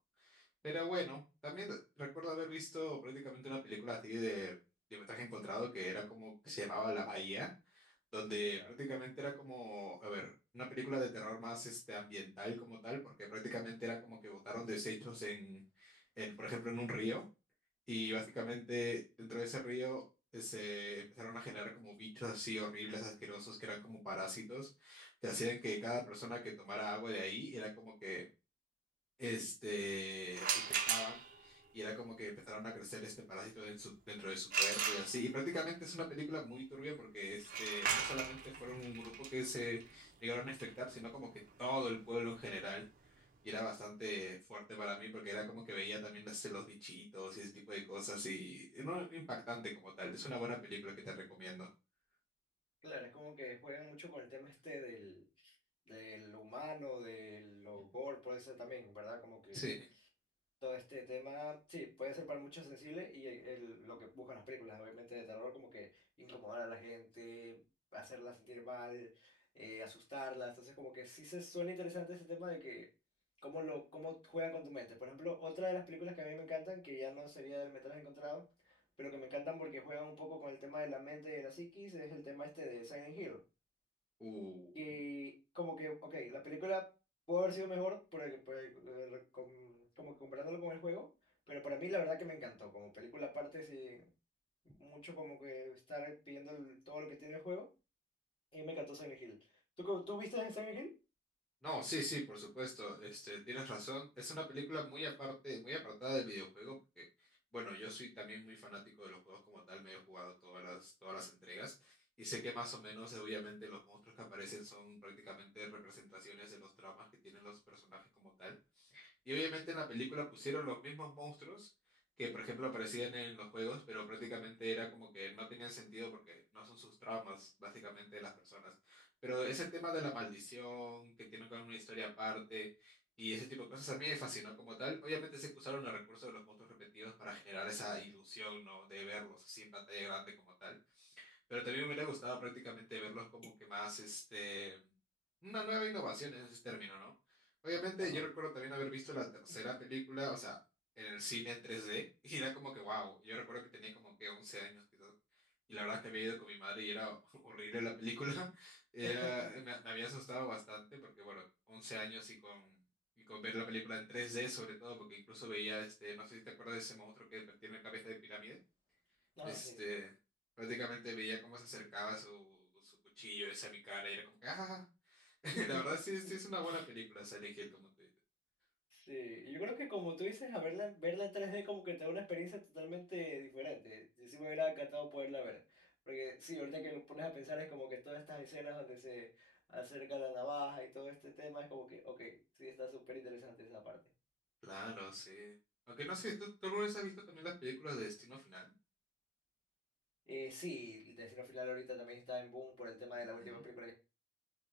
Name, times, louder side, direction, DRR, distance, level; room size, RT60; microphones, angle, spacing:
voice 1, 0.2-4.5 4.9-17.2 17.9-20.0 20.3-28.3 29.2-42.8 43.2-51.7 59.5-59.9 84.2-84.8 101.6-107.0 107.5-121.7 122.2-136.7 136.9-144.9 145.4-147.1 147.6-150.6 151.0-155.1 155.7-157.2 157.4-162.7 163.3-168.6 169.4-170.1 170.6-174.8 175.1-178.1 194.6-195.5 196.0-198.7 203.4-203.6, equal, 5° left, -4 dB, 1.0 m, -44 dB
Outdoors Gate Chain-Clang-Lock-Rattle, 30.3-31.5 34.5-35.5 37.4-43.1, right 7 dB, 45° right, 0.5 m, -39 dB
voice 2, 52.8-55.5 55.9-59.6 60.6-65.9 66.2-67.6 67.9-72.9 73.4-78.4 79.0-83.4 84.7-86.9 87.3-91.1 91.5-94.0 94.7-97.7 98.5-99.4 99.8-100.9 148.0-148.2 159.0-159.3 169.4-169.8 175.7-176.0 176.2-176.3 176.6-176.8 178.9-192.3 192.6-194.0 200.3-203.9, left 2 dB, 30° left, -4 dB, 2.0 m, -45 dB
4.6 x 2.8 x 3.0 m, 0.27 s
head